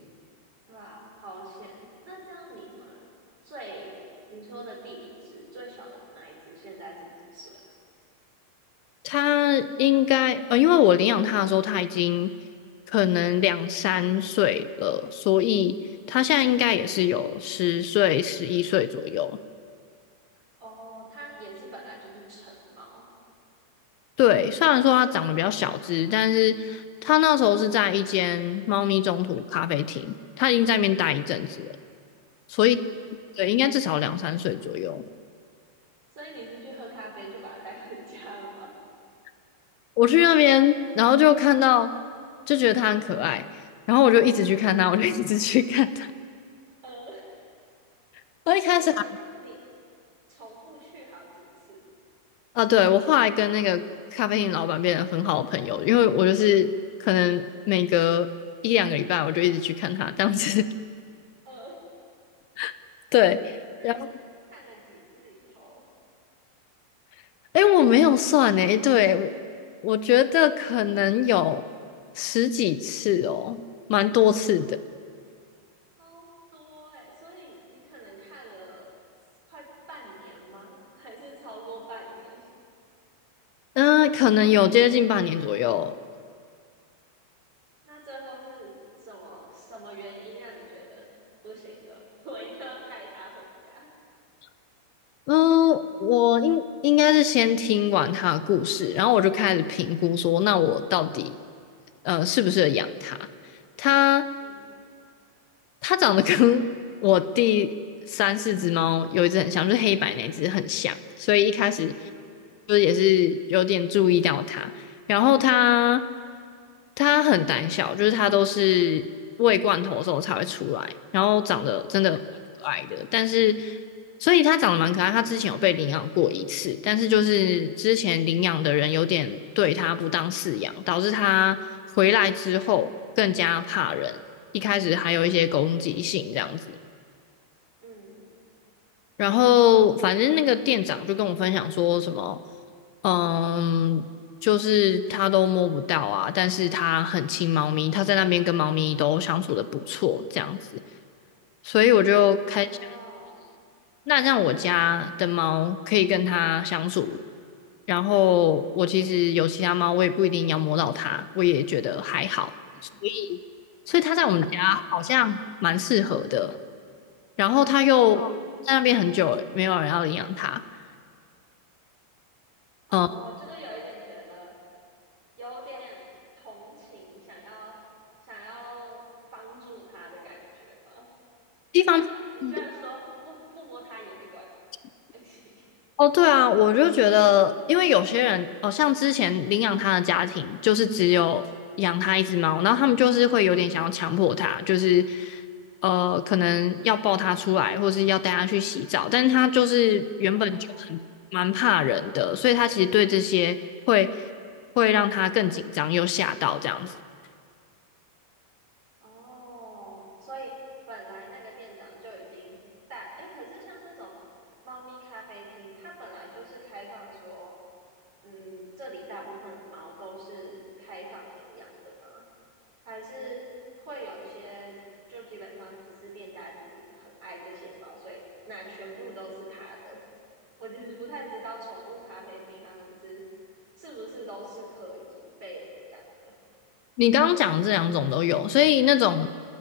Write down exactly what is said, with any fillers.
对啊，好险。那这样你们最你说的弟弟是最小的那一只，现在是几岁？他应该呃，因为我领养他的时候，他已经可能两三岁了，所以他现在应该也是有十岁、十一岁左右。哦，它也是本来就是成猫。对，虽然说它长得比较小只，但是它那时候是在一间猫咪中途咖啡厅，它已经在那边待一阵子了，所以对，应该至少两三岁左右。所以你是去喝咖啡就把它带回家了吗？我去那边，然后就看到，就觉得它很可爱，然后我就一直去看它，我就一直去看它。呃，我一开始还你重复去好几次。啊，对，我后来跟那个咖啡厅老板变成很好的朋友，因为我就是可能每隔一两个礼拜我就一直去看它这样子。呃，对，然后看了几次以后，哎，我没有算哎，对，我觉得可能有十几次哦，蛮多次的。超多哎、所以你可能看了快半年吗？还是超过半年？嗯，可能有接近半年左右。那最后是什么什么原因让你觉得不行了？我一定要带它回家。嗯，我应应该是先听完他的故事，然后我就开始评估说，那我到底呃适不适合养它？它它长得跟我第三四只猫有一只很像，就是黑白那只很像，所以一开始就是也是有点注意到它。然后它它很胆小，就是它都是喂罐头的时候才会出来，然后长得真的蛮可爱的，但是所以它长得蛮可爱。它之前有被领养过一次，但是就是之前领养的人有点对它不当饲养，导致它回来之后更加怕人，一开始还有一些攻击性这样子。嗯，然后反正那个店长就跟我分享说什么，嗯，就是他都摸不到啊，但是他很亲猫咪，他在那边跟猫咪都相处的不错这样子，所以我就开始想，那让我家的猫可以跟它相处，然后我其实有其他猫，我也不一定要摸到它，我也觉得还好，所以所以它在我们家好像蛮适合的。然后它又在那边很久，没有人要领养它，嗯，我就是有一点觉得有点同情，想要想要帮助他的感觉吧。地方虽然说不不摸他也没关系。哦，对啊，我就觉得，因为有些人，哦，像之前领养他的家庭，就是只有养他一只猫，然后他们就是会有点想要强迫他，就是呃，可能要抱他出来，或是要带他去洗澡，但是他就是原本就很蛮怕人的，所以他其实对这些会会让他更紧张又吓到这样子。哦，所以本来那个店长就已经带，哎，可是像这种猫咪咖啡厅，它本来就是开放说，嗯，这里大部分的猫都是开放领养的吗？还是会有一些就基本上只是店家自己很爱这些猫，所以那全部都是他的？我其实不太知道宠物咖啡厅他们是是不是都是可以被领养的。你刚刚讲的这两种都有，所以那种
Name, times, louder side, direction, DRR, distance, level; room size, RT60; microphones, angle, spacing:
voice 1, 0.7-3.0 3.4-4.0 4.3-7.6 20.6-23.0 32.6-33.0 36.1-38.8 46.8-47.4 48.7-49.1 49.4-49.6 50.3-51.9 61.4-61.8 63.8-64.2 64.5-65.8 76.0-76.3 76.5-78.9 79.5-82.5 87.8-91.1 91.4-93.9 104.4-104.8 111.9-112.3 122.0-122.3 137.8-138.3 152.5-153.6 162.7-162.8 164.6-164.7 168.0-168.4 172.9-174.5 175.4-176.0 176.4-177.7 178.2-179.0 179.3-181.0 181.8-182.1 182.3-184.5 185.1-185.7 200.3-200.9 209.0-210.5 210.9-212.6 212.9-214.2 214.6-217.5 218.2-222.2 222.9-223.4 223.8-224.8 225.1-230.0 230.6-233.2 233.8-236.3, right 1 dB, 30° right, -2 dB, 6.4 m, -43 dB
voice 2, 9.1-12.3 12.9-15.8 16.1-19.4 24.2-31.7 32.5-32.8 33.4-35.1 40.0-42.0 42.5-43.5 43.9-46.1 48.5-48.9 52.6-53.8 54.1-56.7 57.0-58.3 58.6-60.7 62.6-62.7 63.1-63.6 63.8-64.1 67.5-69.3 69.8-71.6 72.2-73.6 73.9-74.8 83.8-85.9 95.3-101.4 102.1-103.2 103.8-104.3 105.8-106.6 107.0-107.7 108.1-111.9 112.7-114.7 115.1-116.0 117.0-119.1 119.4-122.2 122.6-123.8 124.2-131.6 132.0-134.2 134.5-136.8 139.2-142.4 143.0-144.1 144.4-150.8 151.6-152.7 154.1-157.2 157.9-162.5 163.0-163.4 163.9-166.6 167.4-168.3 168.7-170.6 172.9-173.1 181.7-182.1 182.4-182.5 186.0-191.5 191.8-195.4 195.8-201.0 201.3-203.6 203.9-204.2 204.8-206.9 237.0-239.3, left 12 dB, 90° left, 14 dB, 3.2 m, -22 dB
28.5 x 19.0 x 9.7 m, 2.2 s
omnidirectional pair, 5.2 m